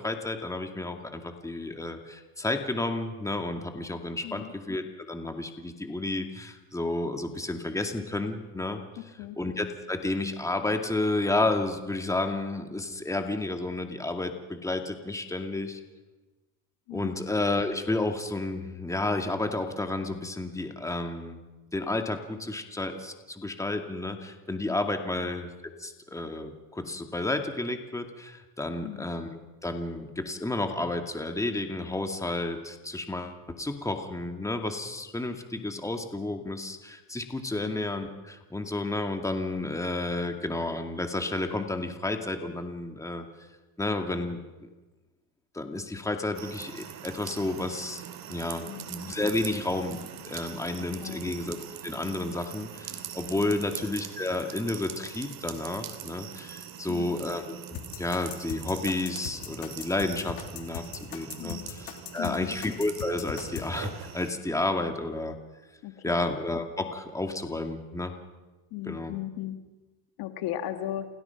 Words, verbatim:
Freizeit, dann habe ich mir auch einfach die, äh, Zeit genommen, ne, und habe mich auch entspannt Mhm. gefühlt. Dann habe ich wirklich die Uni so so bisschen vergessen können, ne? Mhm. Und jetzt, seitdem ich arbeite, ja, s würde ich sagen, ist es eher weniger so, ne? Die Arbeit begleitet mich ständig. Und, Mhm. äh, ich will auch so 'n ja, ich arbeite auch daran, so bisschen die ähm, den Alltag gut zu stal zu gestalten, ne? Wenn die Arbeit mal jetzt, äh, kurz so beiseite gelegt wird, dann Mhm. ähm, dann gibt's immer noch Arbeit zu erledigen, Haushalt zu schmeißen, zu kochen, ne, was Vernünftiges, Ausgewogenes, sich gut zu ernähren und so, ne? Und dann, äh, genau, an letzter Stelle kommt dann die Freizeit und dann, äh, ne, wenn dann ist die Freizeit wirklich e etwas so, was, ja, sehr wenig Raum, ähm, einnimmt im Gegensatz zu den anderen Sachen, obwohl natürlich der innere Trieb danach, ne, so, Mhm. ähm, ja, die Hobbys oder die Leidenschaften nachzugehen, ne, äh, eigentlich viel Mhm. größer ist als die Ar als die Arbeit oder Okay. ja, oder Bock aufzuräumen, ne? Mhm, Genau. mhm. Okay, also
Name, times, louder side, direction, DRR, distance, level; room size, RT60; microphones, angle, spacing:
voice 1, 0.0-8.8 9.4-15.8 16.9-21.4 21.7-25.5 25.8-29.3 29.6-43.3 43.8-44.4 45.5-48.0 48.3-51.6 51.8-65.4 66.0-68.1 68.9-69.1, left 2 dB, 5° left, 5 dB, 2.3 m, -31 dB
voice 2, 9.0-9.4 16.9-17.2 25.1-25.4 28.8-29.1 37.6-37.8 48.6-49.0 51.0-51.3 53.6-53.8 56.9-57.2 61.4-61.7 62.2-62.6 65.8-66.2 68.7-69.6 70.2-71.1, left 13 dB, 65° left, 8 dB, 1.9 m, -37 dB
Suburban Man Pissing Outside in Parking Lot, 46.3-64.3, right 10 dB, 55° right, 2.8 m, -43 dB
sound 1, 57.7-63.7, left 11 dB, 85° left, 3.1 m, -39 dB
29.0 x 17.0 x 5.9 m, 1.2 s
supercardioid pair, 100°, 41 cm